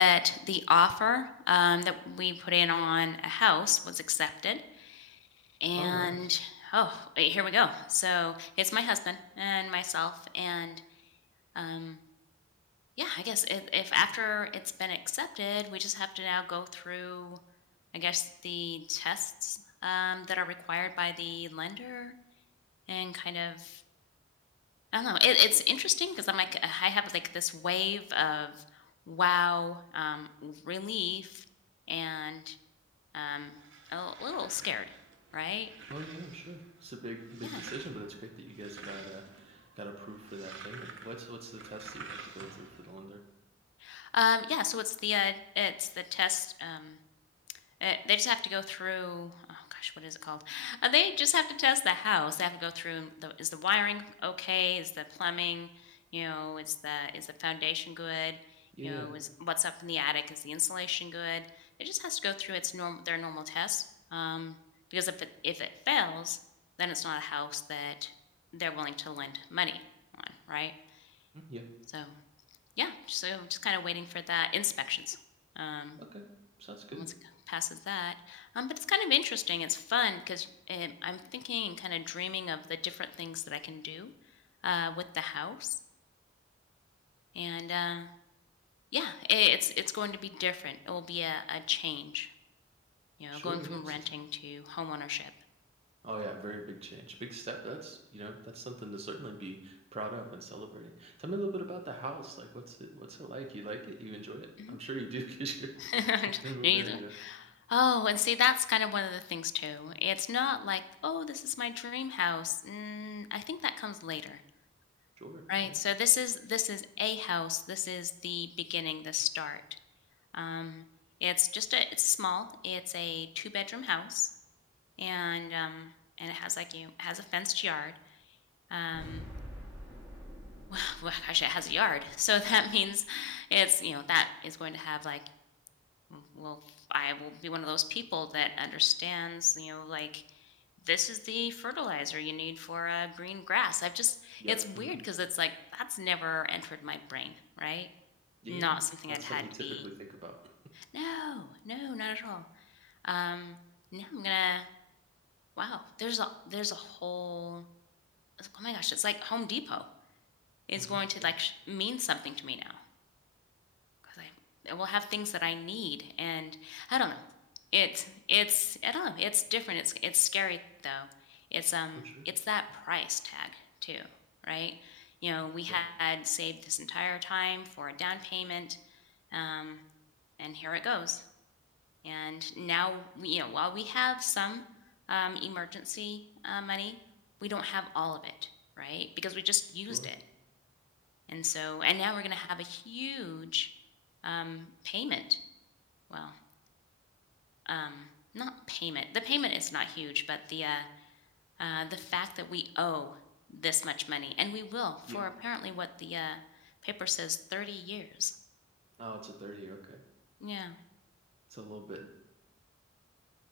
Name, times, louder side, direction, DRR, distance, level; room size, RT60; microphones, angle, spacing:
voice 1, 0.0-5.2 5.6-10.8 11.5-12.0 13.0-17.4 17.9-19.6 19.8-22.1 22.9-23.8 24.9-31.4 31.9-32.6 33.1-33.6 33.9-34.9 35.3-35.7 37.4-37.6 43.8-47.0 47.8-58.4 58.8-63.8 64.1-64.6 64.9-66.4 66.8-68.1 68.5-69.8 70.5-70.7 71.9-72.2 72.8-75.2 75.6-76.0 76.9-77.1 77.5-84.1 84.6-85.7 87.3-88.1 88.9-92.3 93.2-95.3 104.6-104.8 105.8-114.4 115.5-119.6 120.3-120.8 121.2-124.3 125.0-127.9 128.7-129.3 130.7-135.2 136.1-140.2 140.9-147.9 148.5-149.8 150.8-152.5 153.0-153.6 153.9-154.7 155.6-157.7 158.4-159.9 160.7-162.8 164.1-164.3 164.6-167.2 167.7-174.1 174.5-178.7 179.3-179.8 180.4-181.2 182.0-184.6 185.1-187.0 187.4-188.5 188.8-190.2 191.3-193.7 194.2-195.4 196.1-196.4 197.7-198.1 198.3-200.9 201.6-203.2 203.5-206.4 206.8-208.3 210.4-210.8, left 9 dB, 75° left, 14 dB, 0.3 m, -32 dB
voice 2, 5.7-6.3 35.9-43.2 58.8-59.1 71.3-71.7 76.0-76.3 76.6-77.1 93.3-94.1 96.0-106.0 106.4-107.5 115.2-115.8 144.4-145.0 148.4-148.8 149.1-150.4 160.7-161.3 172.0-172.3 175.7-175.8 189.9-190.1 205.1-205.2 209.0-210.0 211.5-212.1, right 2 dB, 35° right, 5 dB, 0.7 m, -43 dB
sound 1, 33.2-42.9, right 4 dB, 90° right, 0.7 m, -50 dB
sound 2, 128.9-133.1, equal, 10° right, 1.6 m, -47 dB
6.7 x 4.2 x 4.6 m, 0.85 s
head